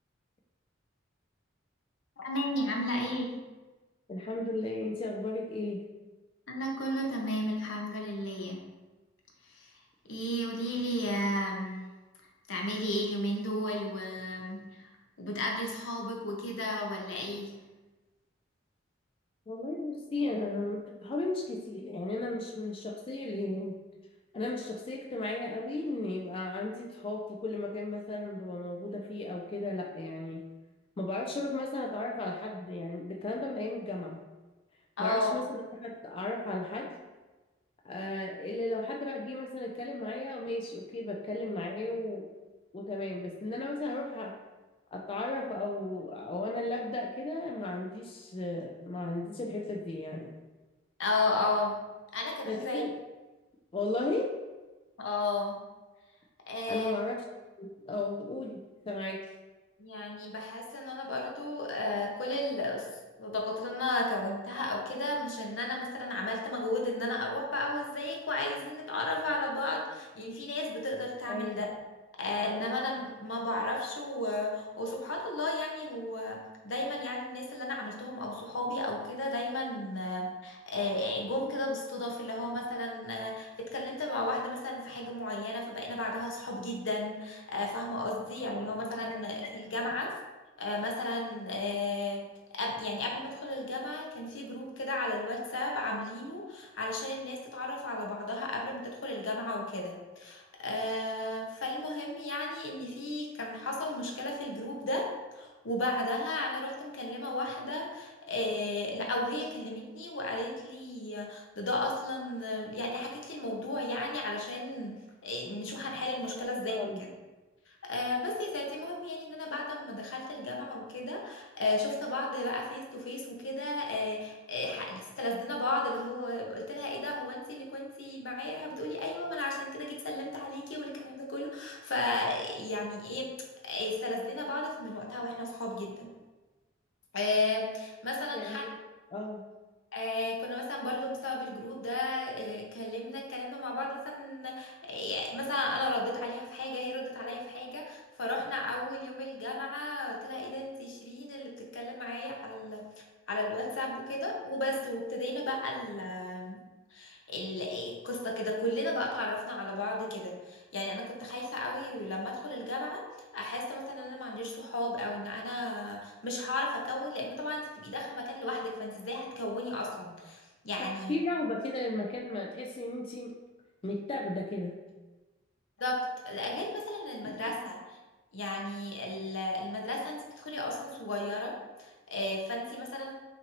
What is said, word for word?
أماني عاملة ايه؟ الحمد لله، انتي اخبارك ايه؟ أنا كله تمام الحمد لله. ايه قوليلي، آم، بتعملي ايه اليومين دول و... وبتقابلي صحابك وكده ولا ايه؟ والله بصي، انا صحابي مش كتير، يعني انا مش من الشخصيه اللي انا مش شخصيه اجتماعيه قوي ان يبقى عندي صحاب في كل مكان مثلا ببقى موجوده فيه او كده، لا يعني. ما بعرفش اروح مثلا اتعرف على حد، يعني ده الكلام ده من ايام الجامعه. ما بعرفش اه. مثلا اتعرف على حد آه الا لو حد بقى جه مثلا اتكلم معايا، ماشي اوكي بتكلم معاه و... وتمام. بس ان انا مثلا اروح اتعرف او او انا اللي ابدا كده، ما عنديش ما عنديش الحته دي يعني. اه. اه. انا كمان زي. بس والله اه. انا ما آه، اعرفش. او قولي سامعاكي. يعني بحس ان انا برضو آه كل الصداقات اللي انا كونتها او كده، مش ان انا مثلا عملت مجهود ان انا اروح بقى وازيك وعايزين نتعرف على بعض. يعني في ناس بتقدر تعمل ده. ايوه. آه انما انا م- ما بعرفش و... وسبحان الله، يعني هو دايما يعني الناس اللي انا عملتهم او صحابي او كده دايما آه آه، جم كده بالصدف، اللي هو مثلا آه اتكلمت مع واحدة مثلا في حاجة معينة فبقينا بعدها صحاب جدا. آه، فاهمة قصدي؟ يعني اللي هو مثلا في الجامعة آه، مثلا آه، قب- يعني قبل ما ادخل الجامعة كان في جروب كده على الواتساب عاملينه علشان الناس تتعرف على بعضها قبل ما تدخل الجامعة وكده. آه، فالمهم يعني ان في كان حصل مشكلة في الجروب ده، وبعدها انا رحت مكلمه واحده. آه لا، او هي كلمتني وقالت لي ده ده اصلا، يعني حكت لي الموضوع يعني علشان آه، نشوف هنحل المشكله ازاي اه. وكده. آه بس يا سيدي، المهم يعني ان انا بعد ما دخلت الجامعه وكده آه شفنا بعض بقى فيس تو فيس وكده. آه آه ح- استلذنا بعض، اللي هو قلت لها ايه ده، هو انت اللي كنتي معايا؟ بتقولي ايوه، ما انا عشان كده جيت سلمت عليكي والكلام ده كله. ف يعني ايه، آه، استلذنا بعض من وقتها واحنا صحاب جدا. آه مثلا حد. يعني اه. آه كنا مثلا برضو بسبب الجروب ده آه كلمنا اتكلمنا مع بعض مثلا. آه مثلا انا رديت عليها في حاجه، هي ردت عليا في حاجه، فروحنا اول يوم الجامعه قلت لها ايه ده، انتي شيرين اللي بتتكلم معايا على ال... على الواتساب وكده وبس. وابتدينا بقى ال- القصة كده، كلنا بقى اتعرفنا على بعض كده. يعني انا كنت خايفة قوي لما ادخل الجامعة احس مثلا ان انا ما عنديش صحاب، او ان انا مش هعرف اكون، لان طبعا انت بتبقي داخلة مكان لوحدك، فانت ازاي هتكوني اصلا صح، في يعني. رهبه كده للمكان، ما تحسي ان انت متاخده كده. بالظبط، غير مثلا المدرسة. يعني ال- المدرسة انت بتدخلي اصلا صغيرة، آه، فانت مثلا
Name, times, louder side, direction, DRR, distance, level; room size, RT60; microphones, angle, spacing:
voice 1, 2.2-3.4 6.5-8.6 9.5-9.7 10.1-11.9 12.5-14.9 15.2-17.5 35.0-35.4 51.0-51.8 52.1-52.8 55.0-55.6 56.5-57.0 59.8-62.9 63.2-71.7 72.2-90.2 90.6-92.2 92.5-114.9 115.2-117.1 117.7-133.3 133.6-136.1 137.1-138.7 139.9-152.9 153.3-156.6 156.9-163.0 163.3-171.2 175.8-177.8 178.3-183.1, left 2 dB, 75° left, 0 dB, 0.8 m, -34 dB
voice 2, 4.1-5.8 19.5-23.8 24.3-30.4 31.0-34.2 35.0-36.9 37.8-42.3 42.7-44.3 44.9-50.3 52.5-52.9 53.7-54.3 56.7-57.2 57.6-59.2 71.3-71.7 72.6-72.7 89.1-89.4 116.8-117.0 138.3-138.7 139.1-139.4 170.8-173.3 173.8-174.8 177.2-177.3, left 2 dB, 30° left, 0 dB, 0.4 m, -35 dB
5.7 x 2.6 x 3.0 m, 1.2 s
head